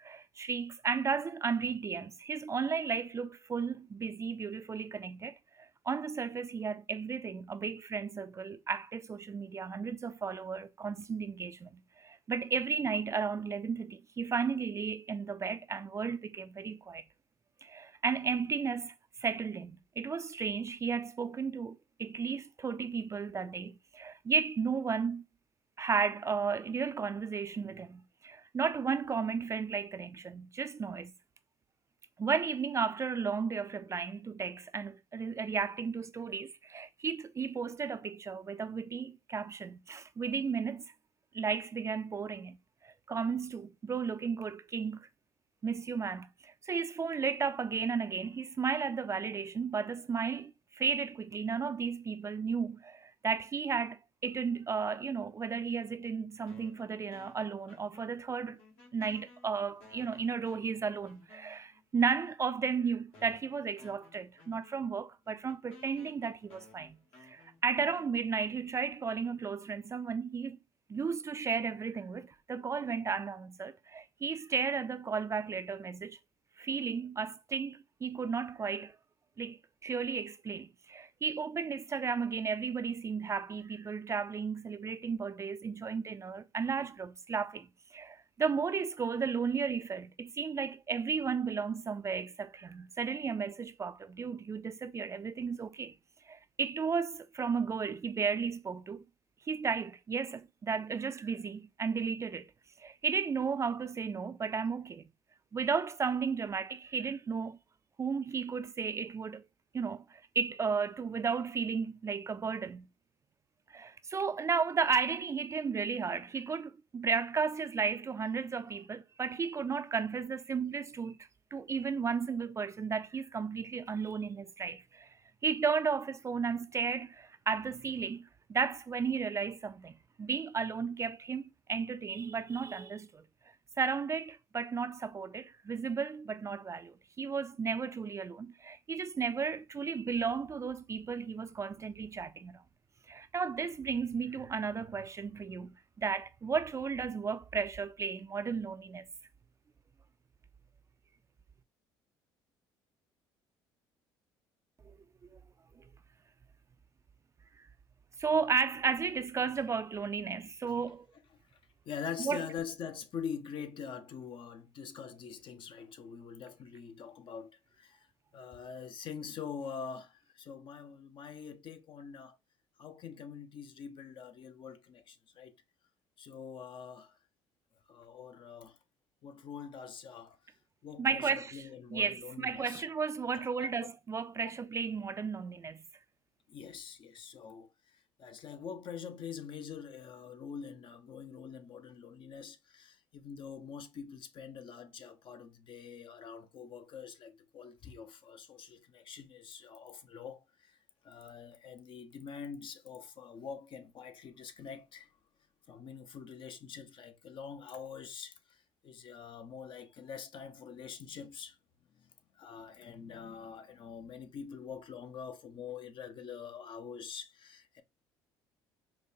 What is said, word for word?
shrieks, and dozen unread D Ms. His online life looked full, busy, beautifully connected. On the surface, he had everything: a big friend circle, active social media, hundreds of followers, constant engagement. But every night around eleven thirty, he finally lay in the bed and world became very quiet. An emptiness settled in. It was strange. He had spoken to at least thirty people that day, yet no one had a real conversation with him. Not one comment felt like connection, just noise. One evening, after a long day of replying to texts and re- reacting to stories, he, th- he posted a picture with a witty caption. Within minutes, likes began pouring in. Comments too. Bro, looking good. King. Miss you, man. So his phone lit up again and again. He smiled at the validation, but the smile faded quickly. None of these people knew that he had eaten, uh, you know, whether he has eaten something for the dinner alone or for the third night, uh, you know, in a row he is alone. None of them knew that he was exhausted, not from work, but from pretending that he was fine. At around midnight, he tried calling a close friend, someone he used to share everything with. The call went unanswered. He stared at the call back later message, feeling a stink he could not quite like clearly explain. He opened Instagram again. Everybody seemed happy, people traveling, celebrating birthdays, enjoying dinner, and large groups laughing. The more he scrolled, the lonelier he felt. It seemed like everyone belonged somewhere except him. Suddenly, a message popped up. Dude, you disappeared. Everything is okay. It was from a girl he barely spoke to. He typed, yes, that just busy, and deleted it. He didn't know how to say no, but I'm okay. Without sounding dramatic, he didn't know whom he could say it would, you know, it uh, to without feeling like a burden. So now the irony hit him really hard. He could broadcast his life to hundreds of people, but he could not confess the simplest truth to even one single person that he is completely alone in his life. He turned off his phone and stared at the ceiling. That's when he realized something. Being alone kept him entertained but not understood, surrounded but not supported, visible but not valued. He was never truly alone. He just never truly belonged to those people he was constantly chatting around. Now, this brings me to another question for you, that what role does work pressure play in modern loneliness? So, as, as we discussed about loneliness, so Yeah, that's what uh, that's that's pretty great uh, to uh, discuss these things, right? So we will definitely talk about uh, things. So uh, so my my take on uh, how can communities rebuild uh, real world connections, right? So uh, uh, or uh, what role does uh, work my pressure play question, in modern yes, my loneliness? question was what role does work pressure play in modern loneliness? Yes, yes. So that's like work pressure plays a major uh, role in uh, growing role in modern loneliness. Even though most people spend a large uh, part of the day around co-workers, like the quality of uh, social connection is uh, often low, uh, and the demands of uh, work can quietly disconnect from meaningful relationships. Like long hours is uh, more like less time for relationships, uh, and uh, you know many people work longer for more irregular hours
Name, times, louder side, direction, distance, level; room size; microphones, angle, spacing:
voice 1, 0.0-17.0 17.6-25.2 25.8-31.1 32.2-40.8 41.3-42.6 42.8-45.1 45.6-58.6 58.9-70.6 70.9-76.2 76.6-79.0 79.4-95.9 96.3-99.0 99.5-102.5 102.8-105.0 105.5-107.6 108.0-109.5 109.7-112.9 113.7-125.1 125.4-133.3 133.8-142.6 143.1-149.0 154.8-155.0 155.3-155.4 157.6-157.7 158.2-161.1 162.2-162.4 181.0-181.6 181.9-185.8, right 5 dB, 30° right, 0.4 m, -34 dB
sound 1, 56.5-58.3 58.6-61.8 62.5-62.6 63.1-68.5, left 3 dB, 75° left, 2.0 m, -58 dB
voice 2, 161.8-168.1 168.3-172.4 172.8-175.6 176.2-177.2 177.9-178.8 179.2-180.6 180.8-182.8 183.4-183.9 186.5-200.8 201.0-205.1 205.7-211.6 211.9-217.8, left 7 dB, 50° left, 0.7 m, -45 dB
5.1 x 2.1 x 2.6 m
supercardioid pair, 80°, 11 cm